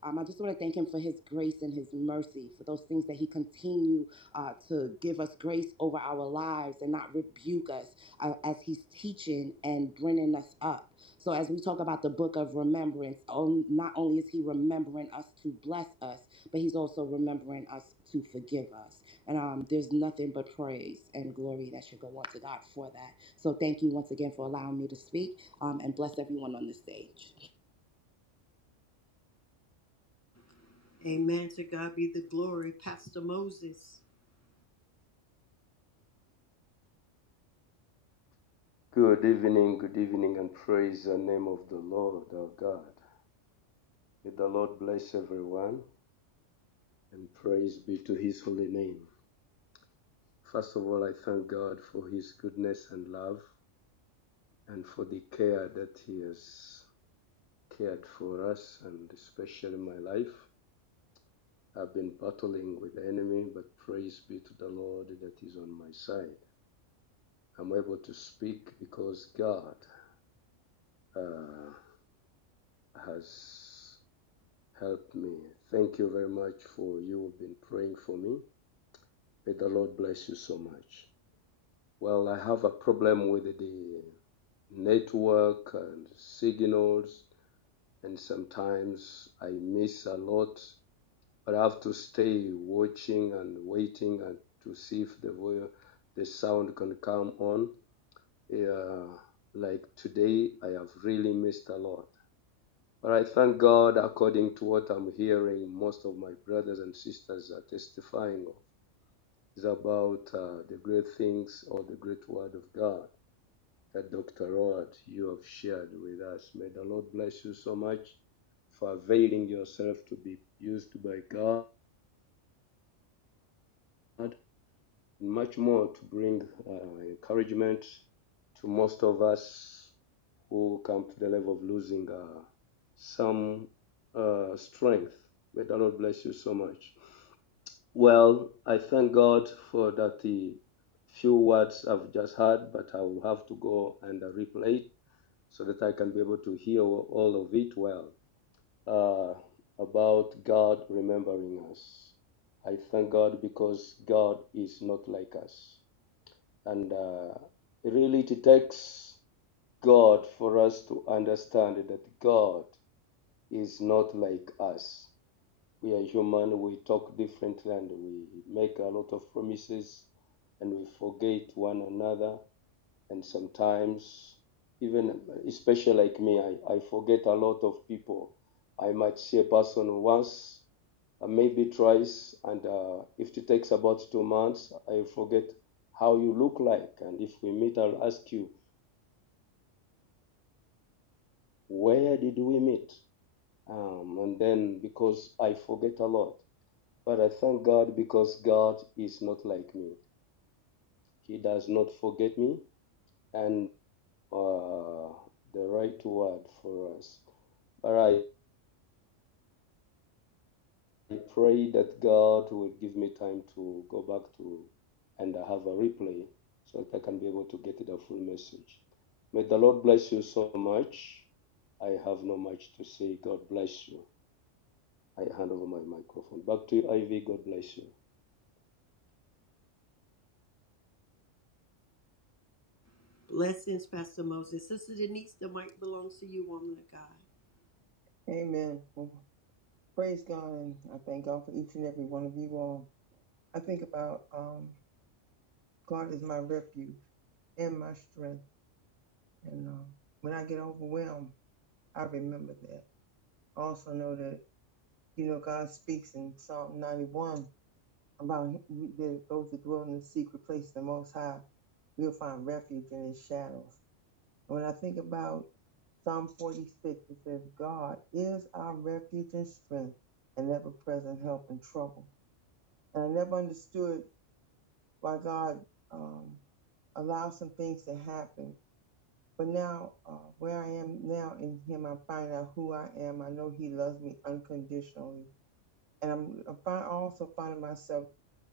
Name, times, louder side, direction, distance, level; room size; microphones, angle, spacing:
voice 1, 0.0-27.5, equal, 5° right, 0.8 m, -34 dB
voice 2, 30.4-34.0 233.3-237.2, left 1 dB, 10° left, 1.7 m, -36 dB
voice 3, 38.9-42.9 44.2-45.8 47.1-49.1 50.5-53.5 54.7-56.8 57.8-60.4 61.8-66.4 67.6-68.6 68.9-70.0 71.1-71.8 72.9-74.0 74.8-78.4 79.5-81.0 82.0-84.1 84.7-87.2 88.0-90.7 91.5-94.4 94.7-95.7 96.2-97.7 98.5-99.3 99.5-102.0 103.0-108.5 109.6-113.1 113.9-118.1 118.8-121.6 124.2-124.4 125.2-128.0 128.6-129.9 130.5-132.5 133.0-133.7 134.1-135.2 135.5-137.3 137.7-140.6 141.1-144.9 145.5-148.1 148.9-149.5 149.8-152.1 152.6-155.8 156.7-157.5 157.8-159.2 159.8-162.6 163.5-165.1 165.8-170.0 170.6-172.4 173.1-174.3 174.8-178.3 178.8-180.6 181.2-185.5 185.9-188.5 191.7-193.0 193.7-196.3 197.1-200.0 201.3-202.6 203.3-203.7 204.3-205.3 205.5-207.2 207.8-208.2 211.1-214.7 215.2-216.3 216.7-218.8 219.3-221.2 221.8-224.0 225.2-227.9, left 10 dB, 70° left, 1.0 m, -30 dB
voice 4, 238.3-239.2 240.0-242.8 243.5-244.8 245.9-247.0 247.6-248.4 249.4-249.9 250.2-251.3 251.9-252.8 253.6-254.4 255.2-257.5 258.2-261.4 262.0-263.7 264.5-265.4 266.1-267.0 267.3-269.9 270.4-272.1 272.9-274.0 275.0-275.6 275.9-276.4 276.9-278.6 279.4-285.3 286.0-288.1, right 7 dB, 85° right, 1.4 m, -37 dB
14.5 x 7.9 x 3.4 m
omnidirectional pair, 1.3 m